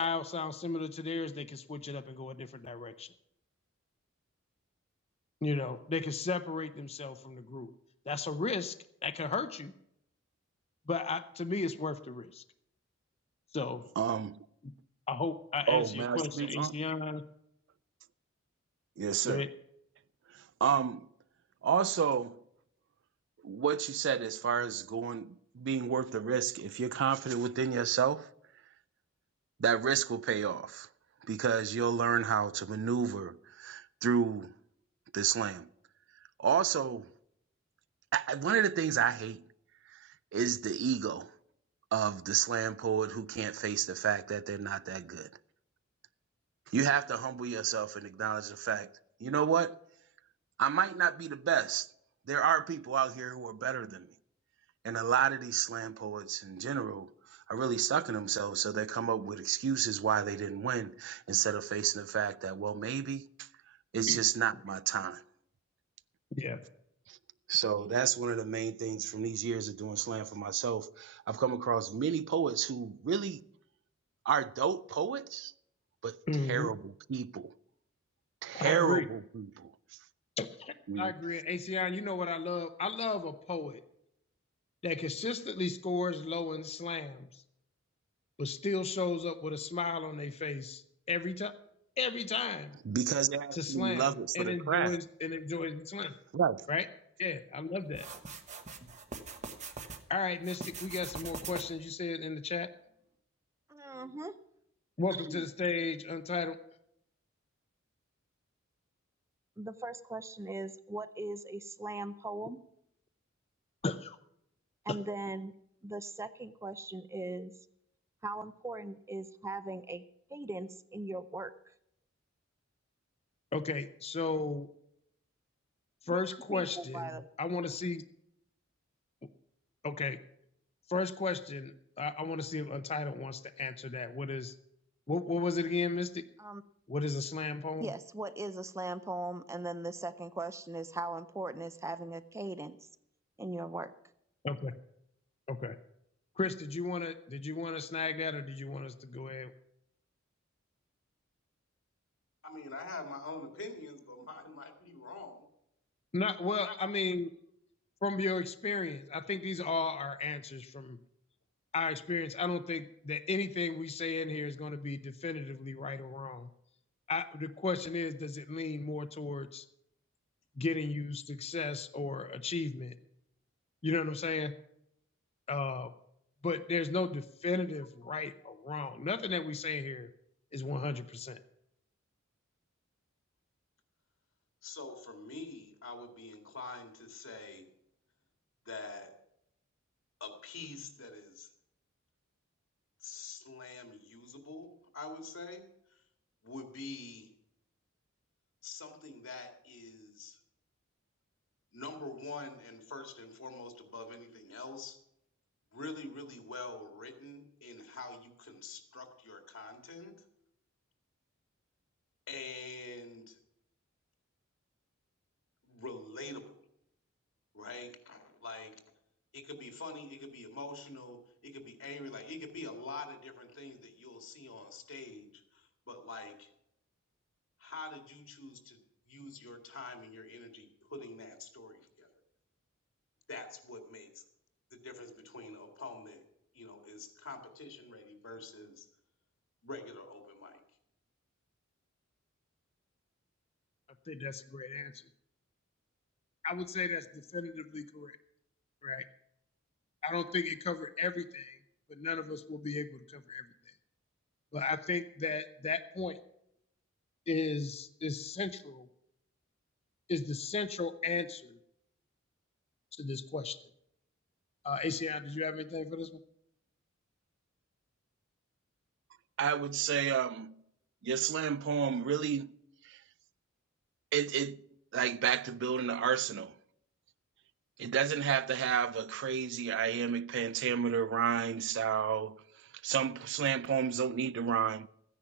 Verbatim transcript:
style sounds similar to theirs, they can switch it up and go a different direction. You know, they can separate themselves from the group. That's a risk that can hurt you, but I, to me, it's worth the risk. So um, I hope I oh, answered your question, Asiana. Yes, sir. Right. Um, also, what you said as far as going being worth the risk, if you're confident within yourself, that risk will pay off because you'll learn how to maneuver through the slam. Also, I, one of the things I hate is the ego of the slam poet who can't face the fact that they're not that good. You have to humble yourself and acknowledge the fact, you know what? I might not be the best. There are people out here who are better than me. And a lot of these slam poets in general are really stuck in themselves, so they come up with excuses why they didn't win instead of facing the fact that, well, maybe it's just not my time. Yeah. So that's one of the main things from these years of doing slam for myself. I've come across many poets who really are dope poets, but mm-hmm. terrible people. Terrible I people. I agree. A C I, you know what I love? I love a poet that consistently scores low in slams, but still shows up with a smile on their face every time. Every time. Because they to slam love it for and, the enjoys, and enjoys the slam. Right. Right? Yeah, I love that. All right, Mystic, we got some more questions you said in the chat. Mm-hmm. Welcome to the stage, Untitled. The first question is, what is a slam poem? And then the second question is, how important is having a cadence in your work? Okay, so first question, I want to see, okay, first question, I, I want to see if Untitled wants to answer that. What is, what, what was it again, Mystic? Um, what is a slam poem? Yes, what is a slam poem? And then the second question is, how important is having a cadence in your work? Okay, okay. Chris, did you want to, did you want to snag that, or did you want us to go ahead? I mean, I have my own opinions, but mine might be wrong. Not well. I mean, from your experience, I think these all are answers from our experience. I don't think that anything we say in here is going to be definitively right or wrong. I, the question is, does it lean more towards getting you success or achievement? You know what I'm saying? Uh, but there's no definitive right or wrong. Nothing that we say here is one hundred percent. So for me, I would be inclined to say that a piece that is slam usable, I would say, would be something that is number one and first and foremost above anything else, really, really well written in how you construct your content. And relatable, right? Like, it could be funny, it could be emotional, it could be angry, like it could be a lot of different things that you'll see on stage, but like, how did you choose to use your time and your energy putting that story together? That's what makes the difference between an opponent, you know, is competition ready versus regular open mic. I think that's a great answer. I would say that's definitively correct, right? I don't think it covered everything, but none of us will be able to cover everything. But I think that that point is is central, is the central answer to this question. Uh, A C I, did you have anything for this one? I would say um, your slam poem really, it it. like back to building the arsenal. It doesn't have to have a crazy iambic pentameter rhyme style. Some slam poems don't need to rhyme.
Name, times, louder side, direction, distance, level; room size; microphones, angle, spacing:
voice 1, 0.0-3.1 5.4-7.7 8.1-8.8 9.0-9.7 10.9-12.4 13.5-13.8 14.6-14.7 15.1-17.2 19.2-19.5 64.1-64.2 66.3-66.6 76.3-76.7 78.5-79.1 80.4-83.8 84.8-87.3 88.4-90.8 91.1-91.5 92.0-92.8 93.5-96.1 96.7-96.9 97.2-98.1 100.1-102.7 105.0-106.6 113.8-114.2 114.9-115.0 123.5-124.7 126.1-128.0 129.8-130.2 130.9-134.5 135.1-136.2 136.9-137.9 144.4-144.7 145.5-145.8 146.4-149.5 156.1-157.3 158.0-161.0 161.7-166.5 167.1-169.6 170.6-173.0 173.8-174.5 175.5-175.9 176.4-180.1 180.5-181.4 244.1-244.9 246.4-248.2 248.8-249.0 250.0-251.6 251.9-253.5 254.5-256.2 257.3-258.9 260.1-261.6 263.0-263.6 264.6-266.1, left 4 dB, 30° left, 0.6 m, -35 dB
voice 2, 14.0-14.5 15.7-16.8 19.0-19.5 20.3-21.1 21.6-22.4 23.4-28.3 29.6-30.9 31.3-34.5 35.1-35.7 36.4-37.1 38.1-39.4 39.9-40.0 40.3-41.3 41.9-45.3 46.7-48.9 49.2-49.8 50.6-51.9 52.3-54.1 54.8-57.1 57.5-63.3 63.9-65.2 67.1-67.2 67.5-73.4 74.3-75.5 76.0-76.2 76.5-77.5 78.4-79.7 80.9-81.1 92.9-95.0 96.3-96.7 269.4-270.6 271.0-272.5 272.9-273.0 274.1-274.6 274.9-276.6 277.8-282.4 282.8-284.9, right 8 dB, 65° right, 0.4 m, -31 dB
sound 1, 97.9-100.0 100.4-101.9, right 4 dB, 35° right, 1.2 m, -43 dB
voice 3, 103.7-104.3 105.1-105.4 109.6-112.6 114.8-115.5 115.8-117.5 118.2-120.0 120.3-121.5 126.1-126.2 126.5-127.3 136.4-136.6 137.8-142.8 143.4-143.9, right 2 dB, 15° right, 0.5 m, -40 dB
voice 4, 152.4-155.5 156.6-156.9 184.6-187.7 188.7-189.1 190.2-191.5 193.0-195.6 195.9-196.0 196.4-197.3 198.6-200.4 201.7-205.0 205.7-210.1 212.3-213.4 215.6-216.6 217.5-218.8 219.3-226.5 227.6-228.8 229.1-232.1 233.3-234.2 234.7-236.2 236.5-238.9 239.6-240.6, left 3 dB, 85° left, 2.1 m, -46 dB
14.5 x 10.0 x 5.9 m
head